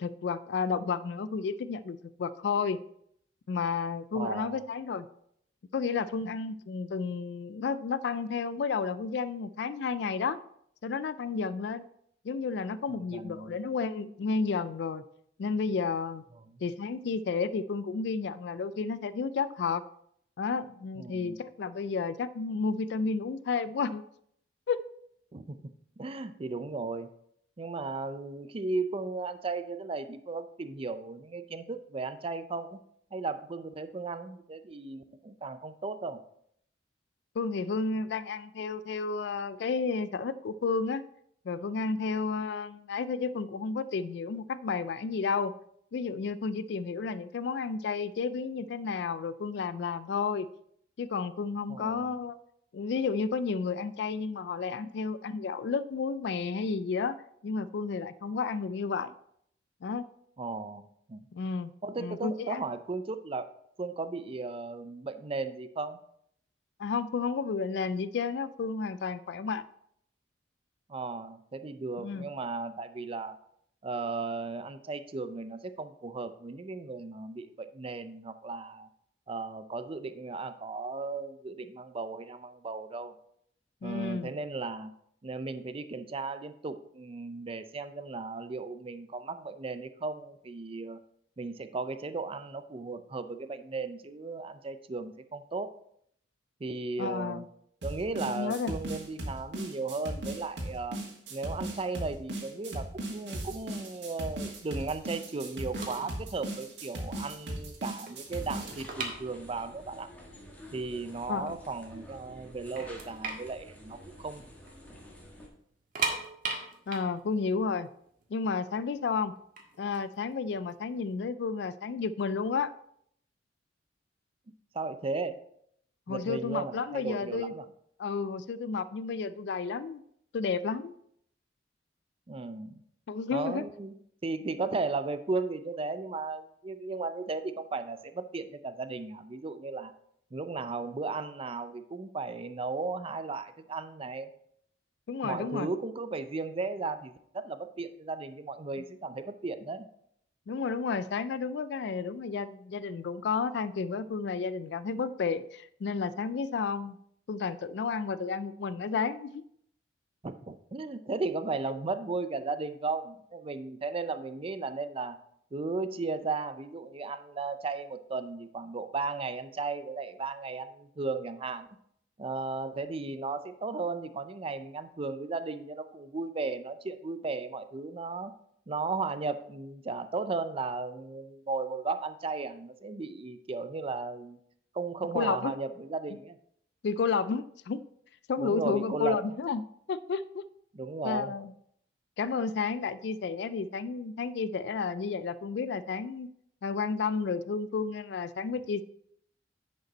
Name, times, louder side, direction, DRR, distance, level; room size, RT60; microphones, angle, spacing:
voice 1, 0.0-2.8 3.5-5.1 5.7-10.4 10.8-11.8 12.2-15.0 15.4-16.2 16.6-19.8 20.4-24.0 24.7-24.8 37.4-41.0 41.5-45.5 45.9-50.5 51.0-52.4 52.7-57.2 57.4-59.1 59.8-60.1 61.3-61.7 62.0-62.6 66.8-69.6 72.0-72.3 83.8-84.3 97.0-97.4 98.3-98.7 111.3-111.5 116.9-117.9 118.3-119.3 119.8-122.7 126.1-127.5 128.0-130.0 130.3-130.9 133.1-133.6 145.1-145.7 150.5-157.0 157.3-159.4 185.1-185.5 186.8-187.8 188.3-189.6 189.9-190.4 191.0-191.5 192.2-196.3 196.6-198.8, left 5 dB, 65° left, 15 dB, 0.3 m, -31 dB
voice 2, 4.1-4.6 12.9-13.6 16.5-16.6 21.0-21.4 25.3-25.6 26.0-27.1 27.6-32.8 33.1-36.2 51.7-52.1 60.4-61.2 61.8-63.5 63.8-66.0 70.9-73.4 73.8-78.9 79.3-83.1 83.8-84.9 85.2-91.0 91.4-95.8 96.6-97.5 97.8-101.0 101.3-110.1 110.7-114.4 124.7-125.4 126.1-127.6 132.3-132.8 133.3-133.9 134.2-139.9 140.3-144.3 145.2-149.9 160.2-165.2 165.5-171.7 172.2-178.3 178.7-184.4 184.7-186.4 188.4-189.4 190.7-191.3, right 3 dB, 30° right, 11 dB, 0.5 m, -35 dB
sound 1, 97.8-108.8, right 1 dB, 75° right, 2.1 m, -37 dB
sound 2, 105.8-106.2 106.5-106.7 107.2-107.3 107.6-109.9 110.1-110.2 110.9-111.0 111.3-112.0 112.4-112.5 112.8-114.7 115.0-115.1 115.7-118.6 119.4-121.1, right 4 dB, 50° right, 1.6 m, -37 dB
sound 3, 108.3-115.5, equal, 10° left, 1.7 m, -50 dB
10.0 x 5.3 x 4.0 m, 0.70 s
head